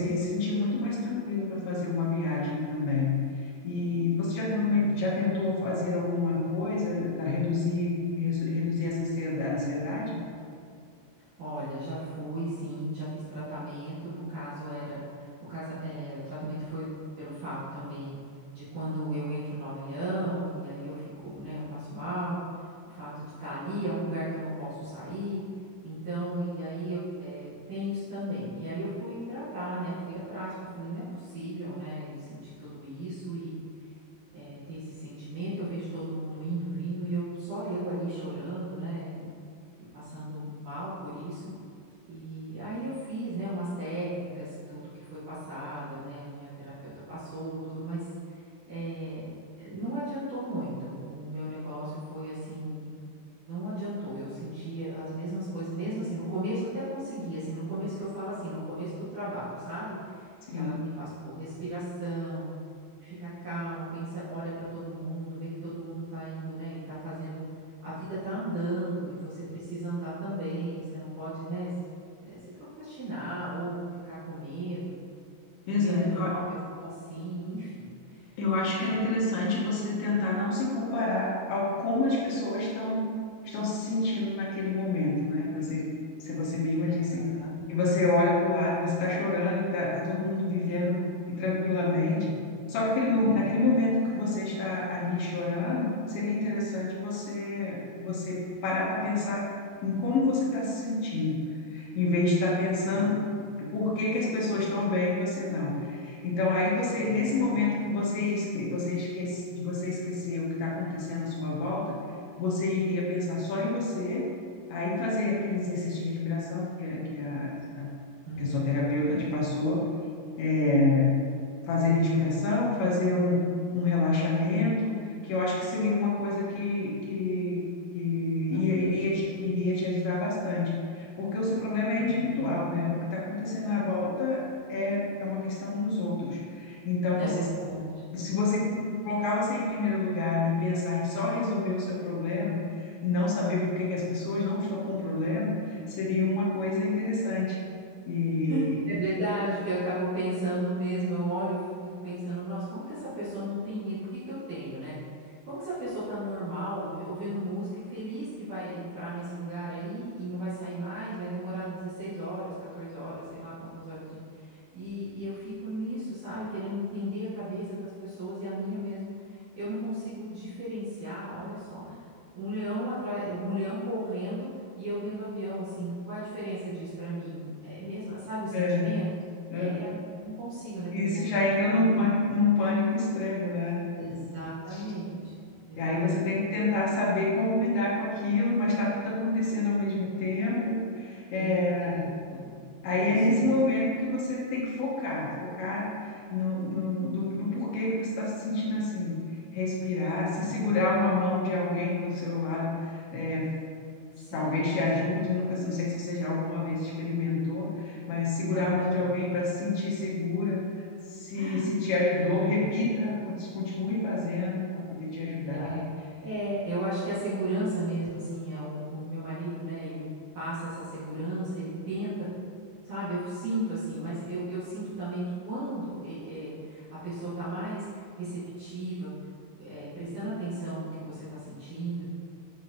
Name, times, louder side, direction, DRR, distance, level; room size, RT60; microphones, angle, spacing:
voice 1, 0.0-3.2 3.6-10.2 60.5-60.8 75.7-76.3 78.4-83.1 83.4-85.8 86.2-87.2 87.7-91.0 91.4-92.3 92.7-99.5 99.8-101.4 101.7-103.2 103.6-112.0 112.4-114.2 114.7-117.9 118.4-119.9 120.4-121.2 121.7-123.5 123.7-127.6 127.9-134.4 134.7-137.3 138.1-138.8 139.1-147.6 148.1-148.8 178.5-179.0 179.5-179.8 180.9-184.2 184.7-184.8 185.8-192.1 192.8-199.2 199.5-203.5 204.3-215.8, left 3 dB, 70° left, -5 dB, 3.1 m, -28 dB
voice 2, 4.7-5.0 11.4-16.9 17.2-18.2 18.5-25.4 25.8-33.6 34.3-39.3 39.9-41.5 42.1-48.1 48.3-49.3 49.6-53.0 53.5-62.5 63.0-67.4 67.8-71.7 72.2-72.4 72.8-74.9 75.7-78.3 78.9-79.1 86.8-87.6 90.6-90.8 92.0-92.3 93.1-93.6 102.9-103.1 106.9-107.6 118.2-119.2 128.5-129.0 129.3-129.4 132.0-132.6 137.1-138.0 148.5-172.1 172.3-174.5 174.8-179.3 179.5-181.4 181.7-182.0 183.9-185.3 185.7-186.3 191.3-192.5 192.9-193.6 200.3-200.7 204.2-204.8 208.5-209.1 209.3-209.5 211.3-211.7 212.1-212.6 215.4-220.1 220.3-222.3 222.8-229.1 229.6-232.1, right 1 dB, 60° right, -13 dB, 2.2 m, -35 dB
8.8 x 5.9 x 2.8 m, 2.4 s
omnidirectional pair, 6.0 m